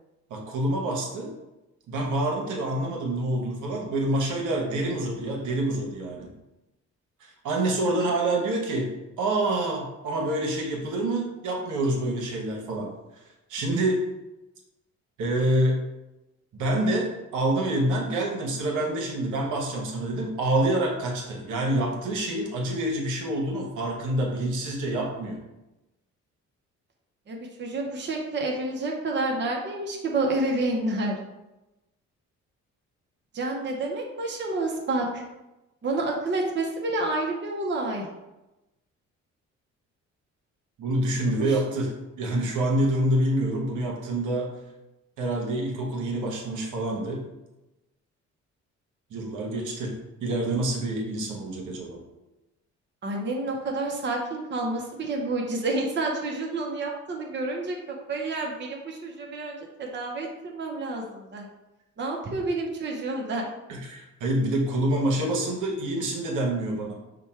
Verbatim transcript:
Bak koluma bastı. Ben bağırdım tabii, anlamadım ne olduğunu falan. Böyle maşayla derim uzadı ya. Derim uzadı yani. Annesi oradan hala diyor ki aa, ama böyle şey yapılır mı? Yapmıyoruz böyle şeyler falan. Şimdi eee, ben de aldım elinden, gel dedim, sıra bende şimdi, ben basacağım sana dedim. Ağlayarak kaçtı. Yani yaptığı şeyin acı verici bir şey olduğunu farkında, bilinçsizce yapmıyor. Ya bir çocuğu bu şekilde evlenecek kadar neredeymiş ki bu ebeveynler? Can ne demek başımız bak. Bunu akıl etmesi bile ayrı bir olay. Bunu düşündü ve yaptı. Yani şu an ne durumda bilmiyorum. Bunu yaptığında herhalde ilkokul yeni başlamış falandı. Yıllar geçti. İleride nasıl bir insan olacak acaba? Annenin o kadar sakin kalması bile mucize. İnsan çocuğun onu yaptığını görünce kafayı yer. Benim bu çocuğu bir an önce tedavi ettirmem lazım der. Ne yapıyor benim çocuğum der. Hayır, bir de koluma maşa basıldı. İyi misin de denmiyor bana.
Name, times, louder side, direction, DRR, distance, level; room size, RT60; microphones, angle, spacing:
voice 1, 0.3-1.3 1.9-6.3 7.2-8.9 9.2-12.9 13.5-14.1 15.2-15.8 16.5-25.4 40.8-44.5 45.2-47.2 49.1-52.0 63.7-66.9, right 1 dB, 80° right, 0 dB, 1.1 m, -27 dB
voice 2, 27.3-31.2 33.3-35.2 35.8-38.0 41.3-41.5 53.0-61.5 62.0-63.5, right 2 dB, 40° right, 0 dB, 0.8 m, -29 dB
5.0 x 2.3 x 4.4 m, 1.0 s
cardioid pair, 90°, 30 cm